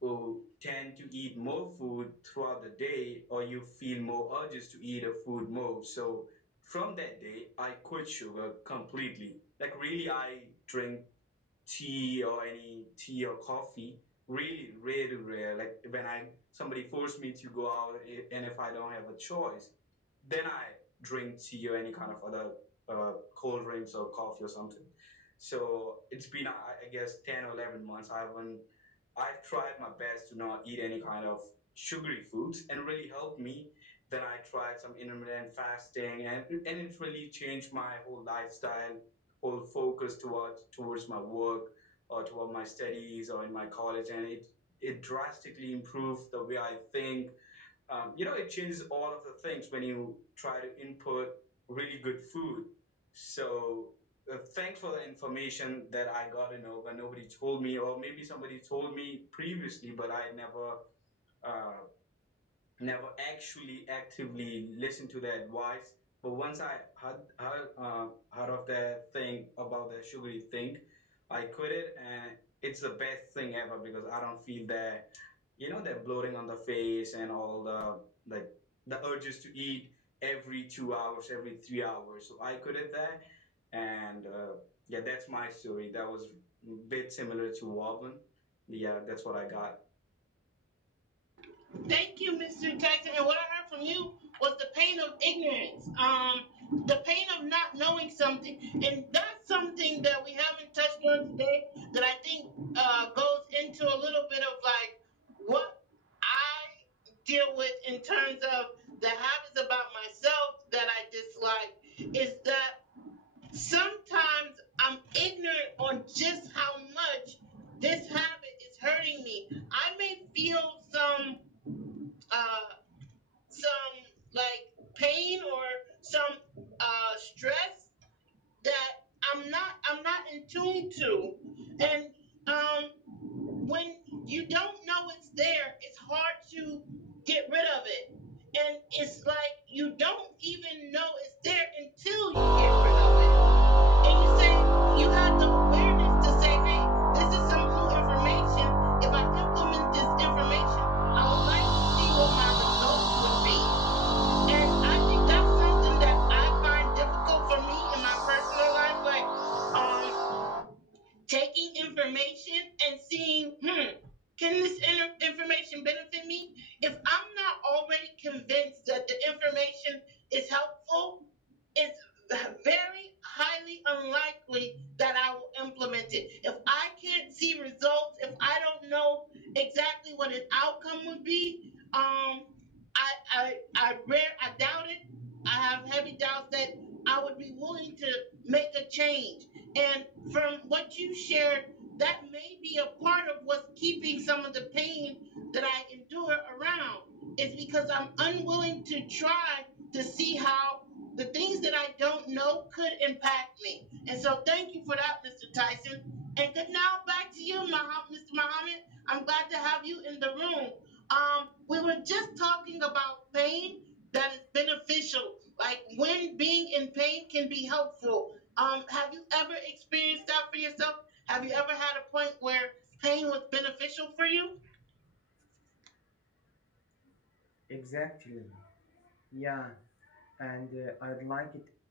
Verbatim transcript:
who tend to eat more food throughout the day, or you feel more urges to eat a food more. So from that day, I quit sugar completely. Like really, I drink tea or any tea or coffee really really rare. Like when I somebody forced me to go out, i- and if I don't have a choice, then I drink tea or any kind of other uh, cold drinks or coffee or something. So it's been, I I guess, ten or eleven months. I haven't, I've tried my best to not eat any kind of sugary foods, and it really helped me. Then I tried some intermittent fasting, and, and it really changed my whole lifestyle, whole focus towards towards my work or toward my studies or in my college, and it it drastically improved the way I think. Um, you know, it changes all of the things when you try to input really good food. So uh, thanks for the information that I got to know, but nobody told me, or maybe somebody told me previously, but I never uh, never actually actively listened to the advice. But once I heard, heard, uh, heard of the thing about the sugary thing, I quit it, and it's the best thing ever because I don't feel that, you know, that bloating on the face and all the like the urges to eat every two hours, every three hours. So I quit it there, and uh, yeah, that's my story. That was a bit similar to Wobbin. Yeah, that's what I got. Thank you, Mister Detective. And what I heard from you was the pain of ignorance, um, the pain of not knowing something. And that's something that we haven't touched on today that I think uh, goes into a little bit of like what I deal with in terms of the habits about myself that I dislike is that sometimes I'm ignorant on just how much this habit is hurting me. I may feel some uh, some like pain or some uh, stress that I'm not I'm not in tune to, and um, when you don't know it's there, it's hard to get rid of it, and it's like you don't even know it's there until you get rid of it, and you say you have the awareness to say, hey, this is some new information. If I implement this information, I would like to see what my results would be. And I think that's something that I find difficult for me in my personal life, like um, taking information and seeing, hmm, can this inter- information benefit me? If I'm not already convinced that the information is helpful, it's very highly unlikely that I will implement it. If I can't see results, if I don't know exactly what an outcome would be, um, I I I rare I doubt it. I have heavy doubts that I would be willing to make a change. And from what you shared, that may be a part of what's keeping some of the pain that I endure around. It's because I'm unwilling to try to see how the things that I don't know could impact me. And so thank you for that, Mister Tyson. And good now back to you, Muhammad, Mister Muhammad. I'm glad to have you in the room. Um, we were just talking about pain that is beneficial, like when being in pain can be helpful. Um, have you ever experienced that for yourself? Have you ever had a point where pain was beneficial for you? Exactly. Yeah, and uh, I'd like it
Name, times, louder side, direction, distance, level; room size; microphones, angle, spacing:
voice 1, 0.0-6.2 6.7-9.3 9.6-11.0 11.7-14.0 14.3-19.7 20.2-22.5 22.9-24.7 25.0-28.6 29.2-31.4 31.8-39.0 39.4-41.6 42.1-44.4 44.8-51.3 51.7-52.7 53.1-53.9 54.3-60.8 61.4-61.8 62.8-65.9 66.2-70.8 71.3-72.3 72.6-75.3 75.6-78.0 78.3-78.4 78.9-79.9 80.2-83.4 83.7-84.6 84.9-86.4 86.6-88.2 88.7-89.7, left 1 dB, 35° left, 0.9 m, -38 dB
voice 2, 91.7-94.1 94.4-104.9 105.4-105.7 106.2-106.7 107.3-111.7 112.0-113.2 113.5-118.5 118.8-121.4 121.7-122.7 123.5-124.1 124.3-125.8 126.0-127.7 128.6-128.9 129.2-132.1 132.5-143.3 144.0-146.9 147.1-148.7 149.0-150.9 151.1-151.6 152.0-153.7 154.5-159.2 159.7-160.7 161.3-163.9 164.4-170.0 170.3-171.1 171.8-171.9 172.3-182.4 182.9-208.8 209.0-210.7 211.1-213.8 214.1-215.3 215.6-218.2 218.6-220.9 221.3-222.7 223.0-224.5, right 4 dB, 70° right, 0.6 m, -31 dB
sound 1, 142.3-160.6, right 1 dB, 15° right, 0.6 m, -24 dB
voice 3, 227.7-228.6 229.3-229.7 230.4-231.7, left 4 dB, 70° left, 0.7 m, -39 dB
3.2 x 3.0 x 2.6 m
head